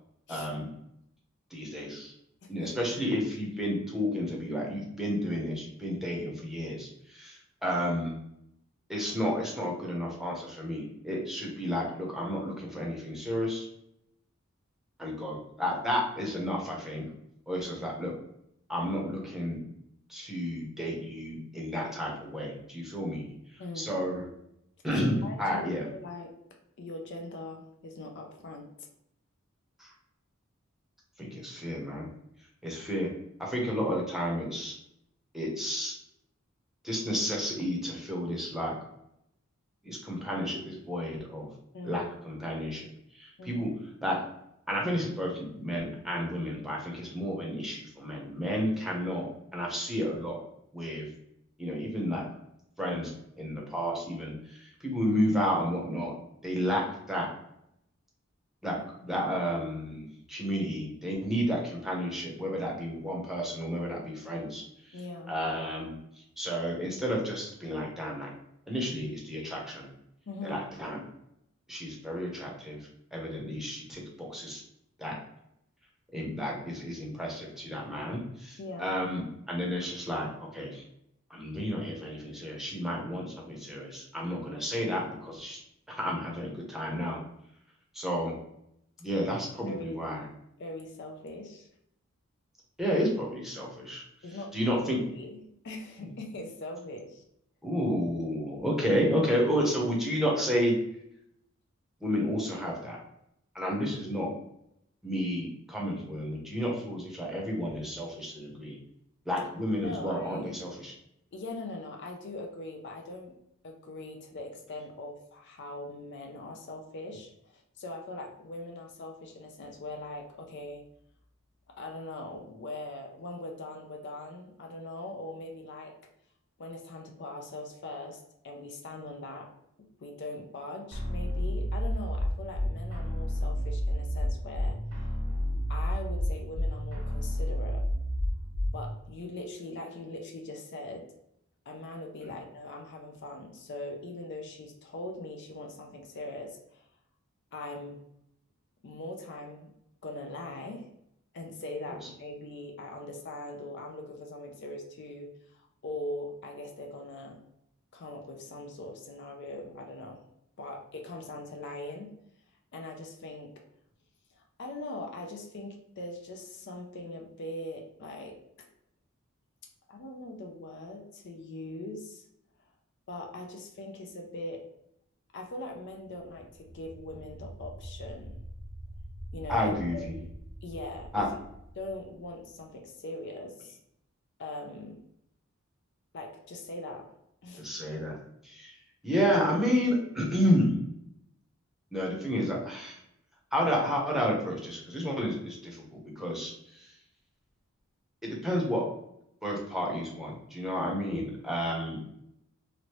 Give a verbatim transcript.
um, these days. Yeah. Especially if you've been talking to me, like you've been doing this, you've been dating for years. Um, it's not it's not a good enough answer for me. It should be like, look, I'm not looking for anything serious, and go. That that is enough, I think. Or it's just like, look, I'm not looking to date you in that type of way. Do you feel me? Mm. So, I uh, yeah. feel like your gender is not upfront. I think it's fear, man. It's fear. I think a lot of the time it's it's this necessity to feel this like this companionship, this void of mm. lack of companionship. Mm. People that, and I think this is both men and women, but I think it's more of an issue for men. Men cannot, and I see it a lot with, you know, even like friends in the past, even people who move out and whatnot, they lack that that that um community. They need that companionship, whether that be with one person or whether that be friends. Yeah. Um so instead of just being like, damn, like initially it's the attraction. Mm-hmm. They're like, damn, she's very attractive. Evidently she ticks boxes that in that is, is impressive to that man. Yeah. Um and then it's just like, okay, I'm really not here for anything serious. She might want something serious. I'm not gonna say that because I'm having a good time now. So yeah, that's probably why. Very selfish. Yeah, it's probably selfish. It's not. Do you not think? It's selfish. Ooh, okay, okay. Oh, so would you not say women also have that? And um, this is not me coming for women. Do you not feel as if like everyone is selfish to a degree? Like women no, as well, aren't they selfish? Yeah, no, no, no. I do agree, but I don't agree to the extent of how men are selfish. So I feel like women are selfish in a sense where like, okay, I don't know, where when we're done, we're done. I don't know. Or maybe like when it's time to put ourselves first and we stand on that, we don't budge, maybe. I don't know. I feel like men are more selfish in a sense where I would say women are more considerate. But you literally, like you literally just said, a man would be like, no, I'm having fun. So even though she's told me she wants something serious, I'm more time gonna lie and say that maybe I understand or I'm looking for something serious too, or I guess they're gonna come up with some sort of scenario, I don't know, but it comes down to lying. And I just think, I don't know, I just think there's just something a bit like, I don't know the word to use, but I just think it's a bit, I feel like men don't like to give women the option, you know. I agree with you. Yeah, I... if you don't want something serious, um, like just say that. Just say that. Yeah, I mean, no. The thing is that how do I, how, how do I approach this? Because this one is, is difficult because it depends what both parties want. Do you know what I mean? Um,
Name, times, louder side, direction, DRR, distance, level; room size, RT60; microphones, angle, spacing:
voice 1, 0.3-0.6 1.5-2.1 2.5-8.1 8.9-13.7 15.0-17.0 17.5-18.1 18.7-19.6 20.1-23.3 23.7-24.3 24.8-25.8 29.8-29.9 31.2-32.1 32.6-33.1 33.4-34.7 35.3-35.9 36.8-38.7 39.8-41.5 41.8-42.9 43.1-43.7 44.0-44.2 44.7-50.4 50.7-51.1 51.6-52.2 52.8-53.1 53.4-56.1 56.4-57.3 58.6-58.8 59.0-65.0 65.3-68.3 68.7-69.9 70.4-71.0 71.7-74.6 75.0-75.1 76.1-80.8 81.3-85.6 85.9-87.2 87.9-88.4 89.0-90.2 92.8-94.0 94.5-95.0 96.0-96.1 97.6-100.7 102.0-103.0 103.5-104.3 105.0-108.8 109.3-110.9 142.2-142.3 151.9-152.0 179.5-180.1 181.1-181.3 187.6-188.1 188.4-188.8 189.0-190.8 191.9-193.0 193.5-196.9 198.2-198.8 199.4-202.0, equal, ahead, -2 dB, 0.8 m, -31 dB
voice 2, 2.4-2.8 23.6-23.9 25.0-26.3 26.8-28.9 41.7-42.0 43.4-43.7 59.0-59.2 64.9-65.3 70.3-70.6 78.6-78.9 89.1-89.3 89.6-90.1 90.6-91.7 94.2-97.2 109.8-110.5 111.3-113.3 113.6-120.8 121.8-125.9 126.6-129.5 130.0-134.8 135.7-137.8 138.7-141.0 141.7-146.9 147.5-148.0 148.8-149.7 150.0-150.9 151.3-157.4 157.9-160.2 160.6-162.1 162.7-163.5 164.4-168.3 169.9-172.2 173.1-174.6 175.3-178.3 179.3-180.1 180.6-181.3 181.8-183.8 184.4-185.0 186.1-187.1 187.4-187.7, left 2 dB, 55° left, 2 dB, 0.5 m, -41 dB
sound 1, 130.9-138.9, equal, 80° right, 1.3 m, -30 dB
sound 2, 175.9-182.8, right 1 dB, 50° right, 0.4 m, -45 dB
3.1 x 2.6 x 3.0 m, 0.76 s
head